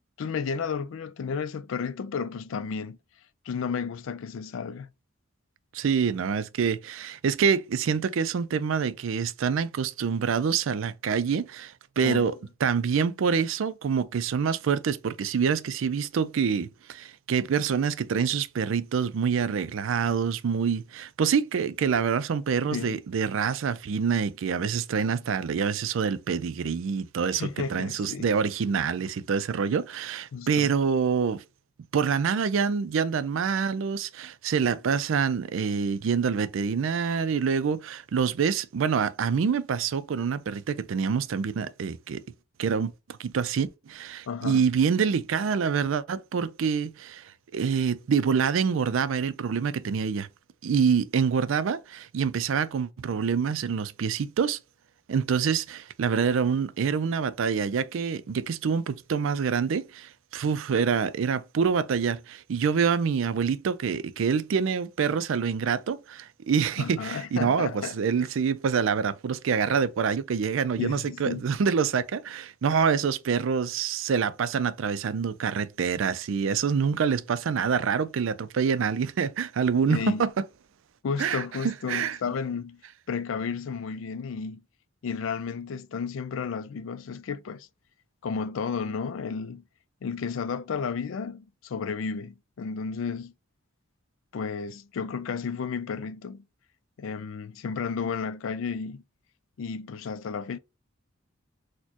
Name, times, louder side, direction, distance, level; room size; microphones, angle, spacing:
voice 1, 0.2-3.0 3.5-4.9 12.0-12.3 22.7-23.0 27.3-28.3 30.3-30.7 44.3-44.6 66.8-68.0 70.8-71.5 79.9-80.3 81.0-82.8 83.1-84.6 85.0-87.7 88.2-89.6 90.0-93.3 94.3-96.4 97.0-99.0 99.6-100.6, left 5 dB, 75° left, 0.4 m, -32 dB
voice 2, 5.7-12.3 12.6-31.4 31.9-42.2 42.6-42.9 43.2-50.3 50.6-54.6 55.1-80.3 81.2-82.2, right 6 dB, 75° right, 0.4 m, -26 dB
4.2 x 2.2 x 2.8 m
head